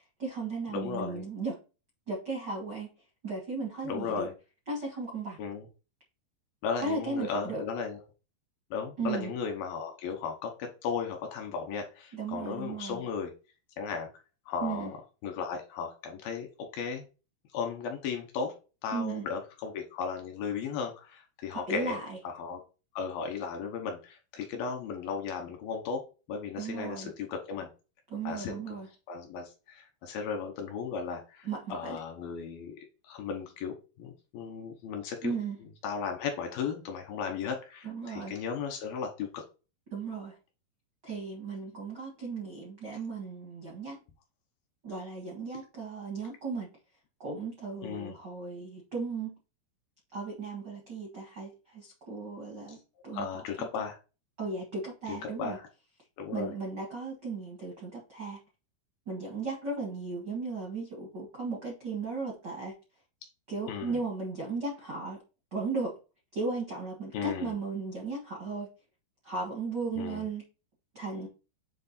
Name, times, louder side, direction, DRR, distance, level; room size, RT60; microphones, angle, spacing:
voice 1, 0.2-1.6 2.1-2.9 3.2-4.3 4.7-5.4 6.8-7.6 9.0-9.3 12.1-13.0 14.6-14.9 18.9-19.2 21.5-22.2 26.6-27.1 28.1-28.9 31.4-32.0 35.2-35.6 37.8-38.3 39.9-40.3 41.0-44.0 44.8-46.7 47.2-49.3 50.1-53.3 53.6-53.7 54.4-55.6 56.3-58.4 59.1-62.7 63.5-65.2 65.5-66.0 66.3-68.7 69.2-70.4 70.9-71.3, right 4 dB, 60° right, -2 dB, 1.1 m, -36 dB
voice 2, 0.7-1.2 3.8-4.3 5.4-5.7 6.6-8.0 8.7-13.3 13.8-14.1 14.5-15.0 15.2-17.1 17.5-18.5 18.8-22.0 22.2-22.6 23.0-26.0 26.3-27.7 28.2-28.5 29.1-35.3 35.8-39.4 47.8-48.2 53.1-54.0 55.1-55.7 56.2-56.5 63.7-64.0 67.1-67.5 70.0-70.2, left 6 dB, 75° left, 4 dB, 2.6 m, -35 dB
7.4 x 3.3 x 4.1 m, 0.32 s
omnidirectional pair, 4.8 m